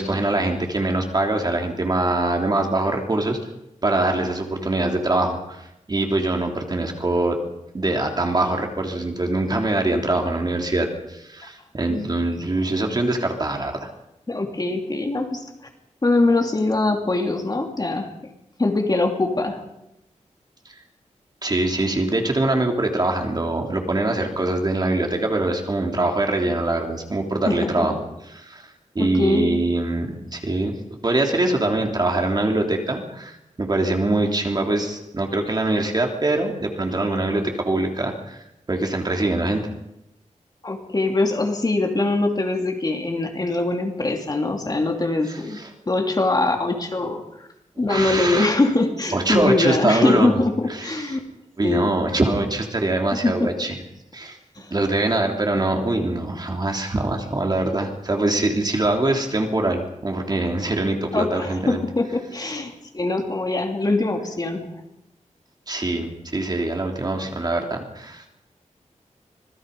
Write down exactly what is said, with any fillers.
escogen a la gente que menos paga, o sea, la gente más, de más bajos recursos, para darles esas oportunidades de trabajo. Y pues yo no pertenezco de, a tan bajos recursos, entonces nunca me darían trabajo en la universidad. Entonces, esa opción descartada, la verdad. Ok, ok, no, pues, bueno, al menos sí dan apoyos, ¿no? A gente que lo ocupa. Sí, sí, sí. De hecho, tengo un amigo por ahí trabajando, lo ponen a hacer cosas de, en la biblioteca, pero es como un trabajo de relleno, la verdad, es como por darle trabajo. Ok, Y mm, sí, podría hacer eso también, trabajar en una biblioteca. Me parece muy chimba, pues no creo que en la universidad, pero de pronto en alguna biblioteca pública puede que estén recibiendo gente. ok, pues, o sea, sí, de plano no te ves de que en, en alguna empresa, ¿no? O sea, no te ves ocho a ocho dándole ocho ocho está duro. duro. Uy, no, ocho ocho estaría demasiado guache. Los deben haber, pero no, uy, no, jamás, jamás, jamás, la verdad. O sea, pues si, si lo hago es temporal, como porque en serio necesito plata urgentemente. Sí, ¿no? Como ya, la última opción. Sí, sí, sería la última opción, la verdad.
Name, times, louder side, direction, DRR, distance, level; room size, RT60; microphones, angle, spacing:
voice 1, 0.0-3.4 3.8-5.6 5.9-7.4 7.7-13.9 21.4-28.0 28.4-28.6 28.9-30.7 31.0-38.4 38.7-39.6 45.3-45.7 47.8-48.5 49.1-50.4 50.7-51.2 51.6-53.7 54.1-54.4 54.7-61.8 65.7-68.4, right 2 dB, 35° right, 2 dB, 3.3 m, -23 dB
voice 2, 11.9-12.2 14.3-15.4 16.0-18.1 18.6-19.6 27.5-27.9 29.0-29.6 40.6-45.6 45.9-47.5 47.8-51.2 51.6-51.9 53.2-53.5 54.6-54.7 61.1-64.7, left 2 dB, 30° left, 2 dB, 3.0 m, -22 dB
26.0 x 20.5 x 5.5 m, 0.87 s
wide cardioid pair, 120°, 13 cm